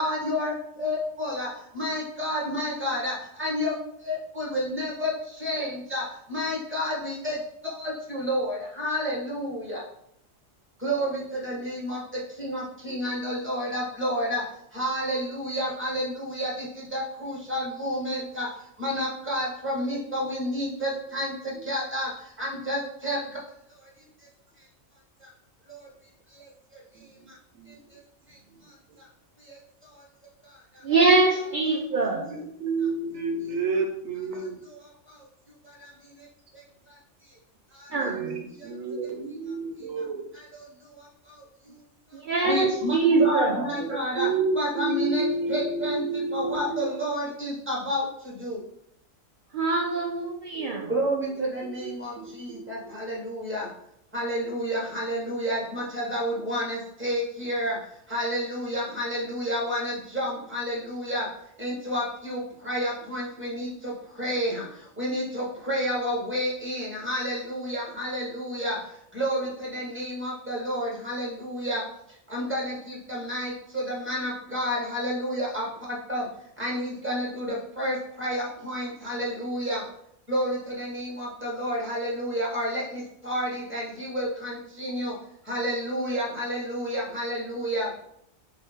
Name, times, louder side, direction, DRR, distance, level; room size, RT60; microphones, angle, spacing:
voice 1, 0.0-9.8 10.8-14.4 14.7-18.5 18.8-23.2 23.8-23.9 24.6-24.7 25.2-25.3 25.7-25.9 26.3-27.4 27.7-28.0 28.3-29.1 29.4-30.0 30.4-30.8 31.7-31.8 32.8-32.9 34.3-35.3 35.6-36.3 36.5-37.0 37.7-38.1 38.6-38.7 39.0-39.1 40.3-41.8 42.1-42.2 42.4-45.2 45.5-46.0 46.3-48.6 50.9-53.7 54.1-57.8 58.1-61.3 61.6-71.8 72.3-76.3 76.6-79.8 80.3-85.2 85.4-87.9, equal, 10° right, -5 dB, 1.1 m, -30 dB
voice 2, 12.9-13.2 20.0-20.2 21.5-21.6 24.0-24.1 26.9-27.3 27.5-28.0 28.5-28.7 32.0-34.6 37.9-40.3 43.7-46.8 50.5-53.0, right 3 dB, 85° right, 1 dB, 1.1 m, -31 dB
voice 3, 30.8-32.3 37.9-38.4 42.1-43.7 49.5-50.9, right 3 dB, 65° right, 0 dB, 0.5 m, -23 dB
4.2 x 2.7 x 3.5 m, 0.74 s
omnidirectional pair, 1.4 m